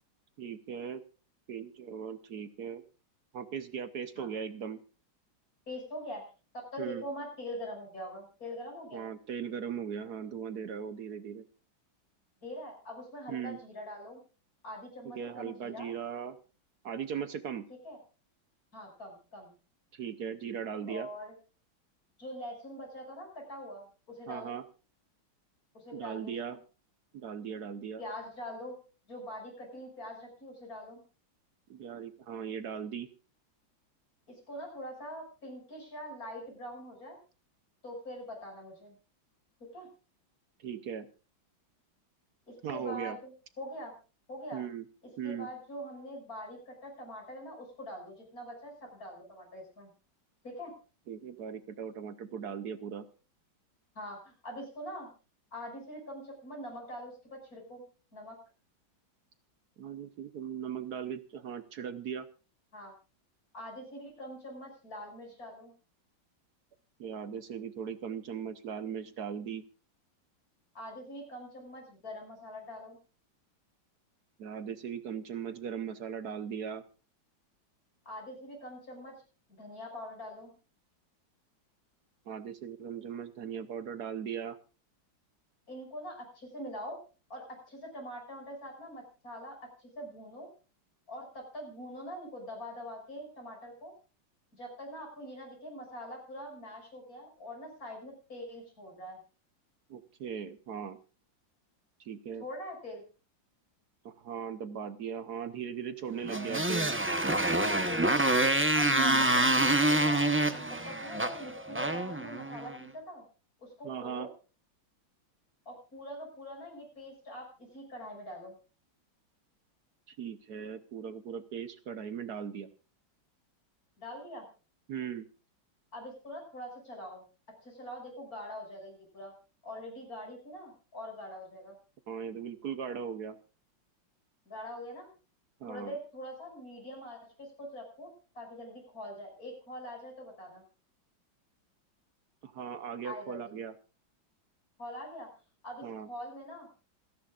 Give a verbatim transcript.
ठीक है। Pinch over, ठीक है। हाँ, पिस गया, पेस्ट हो गया हाँ, एकदम। पेस्ट हो गया है। तब तक हम्म। देखो हमारा तेल गर्म हो गया होगा, तेल गर्म हो गया हाँ, है। तेल गर्म हो गया, हाँ धुआं दे रहा है वो धीरे धीरे। दे रहा है, अब उसमें हल्का हम्म। जीरा डालो। आधी ठीक चम्मच है, से कम हल्का जीरा। जीरा। आधी चम्मच से कम। ठीक है। हाँ, कम कम। ठीक है, जीरा डाल दिया। और जो लहसुन बचा था ना कटा हुआ, उसे हाँ हाँ, डालो। उसे भी डाल डाल दो दिया। उसमें। डाल दिया, डाल दिया। प्याज डालो। जो बारीक कटी हुई प्याज रखी उसे डालो। यार, हाँ ये डाल दी। इसको ना थोड़ा सा पिंकिश या लाइट ब्राउन हो जाए तो फिर बताना मुझे। ठीक है। ठीक है। हाँ, इसके हो गया। बाद हो गया। हो गया। हम्म। इसके हम्म। बाद जो हमने बारीक कटा टमाटर है ना उसको डाल दो, जितना बचा है सब डाल दो टमाटर इसमें। ठीक है। ठीक है, बारीक कटा हुआ टमाटर को डाल दिया पूरा। हाँ, अब इसको ना आधे से भी कम चम्मच नमक डालो, उसके बाद छिड़को। नमक। हाँ जी, ठीक है, नमक डाल के हाँ छिड़क दिया। हाँ, आधे से भी कम चम्मच लाल मिर्च डालो। ये आधे से भी थोड़ी कम चम्मच लाल मिर्च डाल दी। आधे से भी कम चम्मच गरम मसाला डालो। ये आधे से भी कम चम्मच गरम मसाला डाल दिया। आधे से भी कम चम्मच धनिया पाउडर डालो। आधे से भी कम चम्मच धनिया पाउडर डाल दिया। इनको ना अच्छे से मिलाओ। और अच्छे से टमाटर वमाटर के साथ ना मसाला अच्छे से भूनो। और तब तक भूनो ना इनको दबा दबा के टमाटर को। जब तक ना आपको ये ना दिखे मसाला पूरा मैश हो गया है और ना साइड में तेल छोड़ रहा है। ओके। हाँ, ठीक है। छोड़ रहा है तेल। हाँ, दबा दिया, हाँ धीरे धीरे छोड़ने लग गया तेल। अब ना तब तक ना जो मिक्सी में हमने मसाला पीसा था उसको हाँ हाँ। खोलो। और पूरा का पूरा ना ये पेस्ट आप इसी कढ़ाई में डालो। ठीक है, पूरा का पूरा पेस्ट कढ़ाई में डाल दिया। डाल दिया। हम्म। अब इसको ना थोड़ा सा चलाओ। अच्छे से चलाओ, देखो गाढ़ा हो जाएगा ये पूरा। ऑलरेडी गाढ़ी थी ना, और गाढ़ा हो जाएगा। हाँ, ये तो बिल्कुल गाढ़ा हो गया। गाढ़ा हो गया ना। थोड़ा हाँ। देर थोड़ा सा मीडियम आंच पे इसको रखो ताकि जल्दी खौल जाए, एक खौल आ जाए तो बताना। हाँ, आ गया, आएगा खोल आ ये। गया। खौल आ गया। अब इस हाँ। खौल में ना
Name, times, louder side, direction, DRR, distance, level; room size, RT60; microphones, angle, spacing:
voice 1, 0.4-1.0 1.5-2.8 3.3-4.8 6.8-7.0 8.9-11.4 13.3-13.6 15.0-16.4 16.8-17.6 19.9-21.1 24.3-24.6 25.9-26.6 27.1-28.0 31.7-33.1 40.6-41.1 42.6-43.2 44.5-44.8 45.2-45.5 51.1-53.1 59.8-62.3 67.0-69.6 74.4-76.8 82.3-84.6 99.9-101.0 102.0-102.4 104.0-106.9 108.9-109.2 113.8-114.3 120.1-122.7 124.9-125.3 132.1-133.4 135.6-136.0 142.4-143.7 145.8-146.1, right 7 dB, 60° right, 12 dB, 1.2 m, -38 dB
voice 2, 5.7-6.2 6.5-9.0 12.4-14.2 14.6-15.9 17.7-18.0 18.7-19.5 20.8-21.3 22.2-24.6 25.7-26.6 28.0-28.8 29.1-31.0 34.3-37.2 37.8-38.9 39.6-39.9 42.5-43.9 44.3-44.6 45.2-49.9 50.4-50.7 53.9-55.1 55.5-57.8 58.1-58.4 62.7-62.9 63.5-65.7 70.7-73.0 78.0-79.2 79.5-80.5 85.7-87.0 87.3-90.5 91.1-93.9 94.5-99.2 102.4-103.0 107.8-108.3 108.7-110.3 110.7-113.2 113.6-114.3 115.6-118.5 124.0-124.5 125.9-127.2 127.6-129.3 129.6-131.7 134.4-135.1 135.7-140.6 143.0-143.4 144.8-145.3 145.6-146.7, equal, 45° left, 1 dB, 6.8 m, -43 dB
Motorcycle, 106.2-112.8, right 1 dB, 15° right, 0.4 m, -27 dB
27.0 x 11.0 x 2.4 m, 0.34 s
omnidirectional pair, 2.1 m